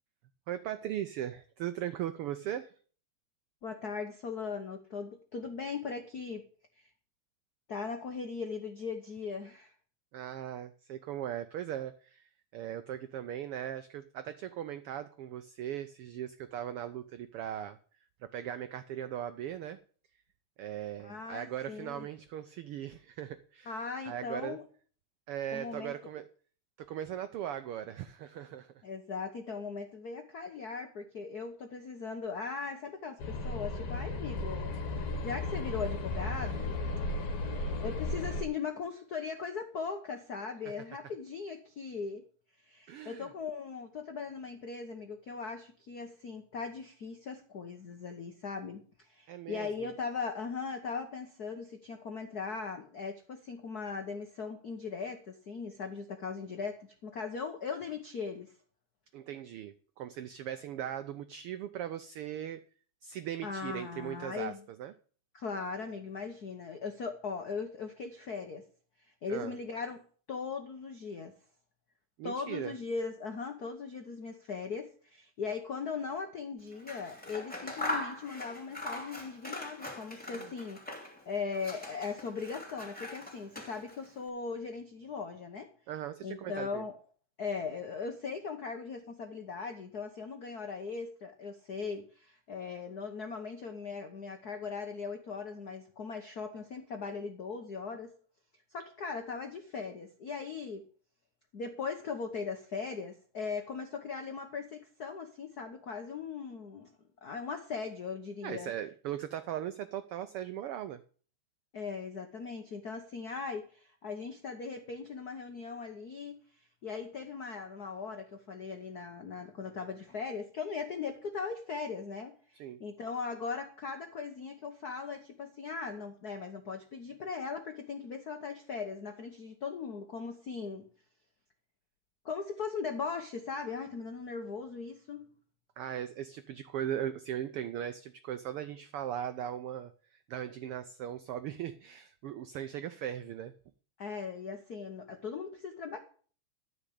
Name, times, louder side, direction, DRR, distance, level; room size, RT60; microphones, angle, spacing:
voice 1, 0.5-2.7 10.1-17.8 18.2-19.8 20.6-23.8 24.1-24.6 25.3-26.3 26.8-28.7 42.9-43.3 49.3-49.9 59.1-62.6 63.0-64.9 69.3-69.6 72.2-72.7 80.3-80.5 85.9-86.8 108.4-111.0 122.6-122.8 135.8-143.5, right 10 dB, 90° right, 10 dB, 1.2 m, -39 dB
voice 2, 3.6-6.4 6.8-6.9 7.7-9.7 21.0-22.1 23.7-24.6 25.5-25.9 28.8-36.8 37.5-42.2 42.6-58.5 63.4-64.6 65.3-68.6 69.0-70.0 70.3-71.3 72.2-85.7 86.2-86.9 87.4-98.1 98.7-100.9 101.5-106.9 107.2-108.7 111.7-130.9 132.2-135.3 144.0-146.0, left 5 dB, 75° left, 5 dB, 0.8 m, -39 dB
sound 1, 33.2-38.4, left 2 dB, 55° left, 2.3 m, -35 dB
Scissors, 76.7-81.2 81.5-84.1, left 1 dB, 5° left, 2.3 m, -41 dB
13.0 x 5.1 x 8.4 m, 0.43 s
omnidirectional pair, 3.3 m